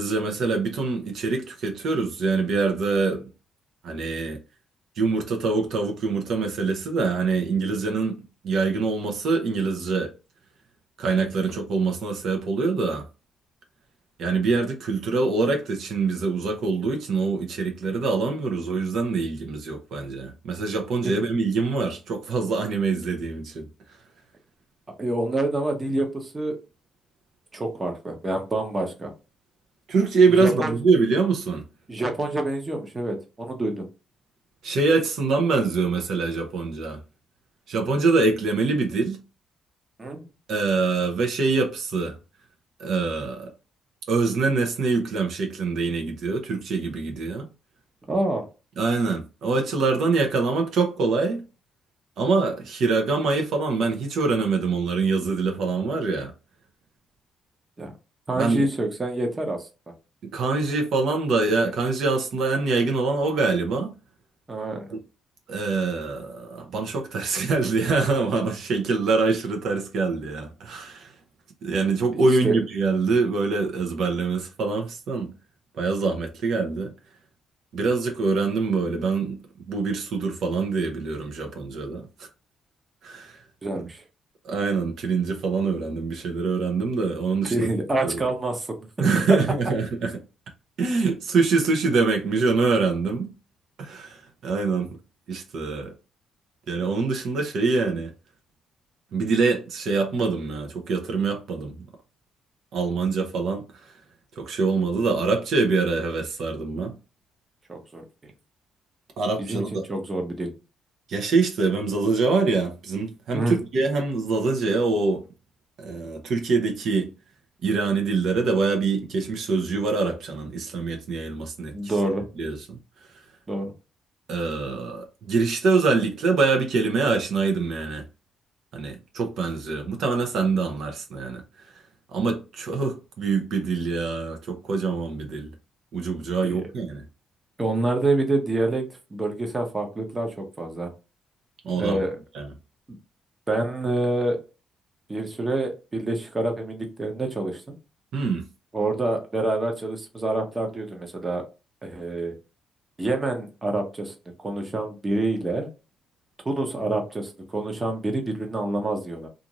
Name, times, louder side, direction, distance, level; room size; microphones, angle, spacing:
voice 1, 0.0-3.3 3.8-4.4 5.0-8.2 8.4-10.1 11.0-13.1 14.2-24.0 29.9-31.6 34.6-37.0 37.7-39.2 40.5-42.2 42.8-43.5 44.1-47.5 48.8-51.4 52.2-56.3 58.3-58.7 60.2-63.9 64.9-65.0 65.5-71.1 71.6-75.3 75.8-76.9 77.7-82.3 83.0-83.4 84.4-87.7 88.0-88.2 89.0-90.1 90.8-93.3 93.8-94.9 95.3-95.9 96.7-98.1 99.1-101.9 102.7-103.9 104.4-106.9 109.2-109.8 111.1-115.2 115.8-117.1 117.6-121.9 122.4-122.8 123.1-123.2 124.3-128.0 128.7-131.7 132.1-135.5 135.9-137.1 141.6-142.0 142.3-142.5 148.1-148.4, right 4 dB, 70° right, 0.6 m, -24 dB
voice 2, 25.0-26.6 27.5-29.1 30.4-30.7 31.9-33.9 40.0-40.3 48.1-48.4 57.8-57.9 58.3-59.7 64.5-65.0 72.1-72.6 83.6-84.0 87.4-88.9 107.7-108.0 109.4-110.5 113.3-113.6 121.7-122.2 123.5-123.7 136.4-136.6 137.6-138.8 139.1-140.9 141.8-142.2 142.9-143.0 143.5-144.4 145.1-147.8 148.7-151.4 151.8-152.3 153.0-155.7 156.4-159.3, right 2 dB, 25° right, 0.8 m, -27 dB
2.5 x 2.5 x 2.9 m
cardioid pair, 90°, 0 cm